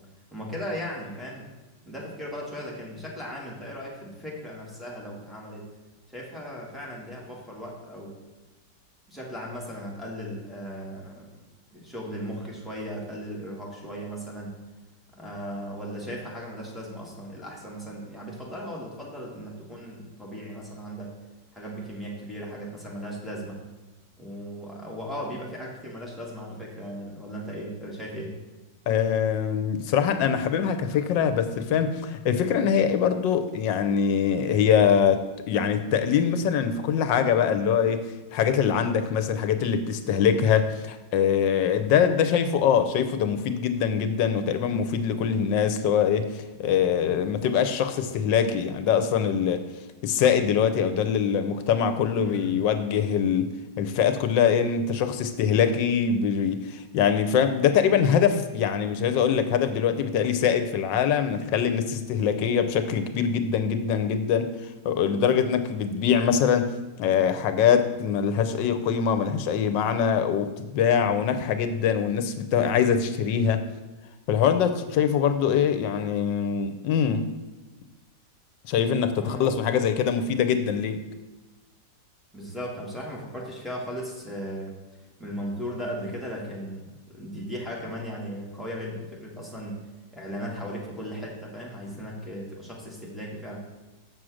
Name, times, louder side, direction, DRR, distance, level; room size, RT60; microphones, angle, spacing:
voice 1, 0.3-1.5 1.8-5.7 6.1-8.2 9.1-11.3 11.7-14.5 15.2-21.1 21.5-23.6 24.2-28.4 52.2-52.7 79.2-79.7 82.3-84.8 85.2-89.8 90.1-93.6, equal, ahead, -5 dB, 2.1 m, -37 dB
voice 2, 28.9-49.6 50.0-53.5 53.8-66.7 67.0-73.7 74.3-77.3 78.7-81.0, left 7 dB, 85° left, 9 dB, 1.4 m, -23 dB
7.4 x 6.3 x 6.2 m, 1.1 s
omnidirectional pair, 1.9 m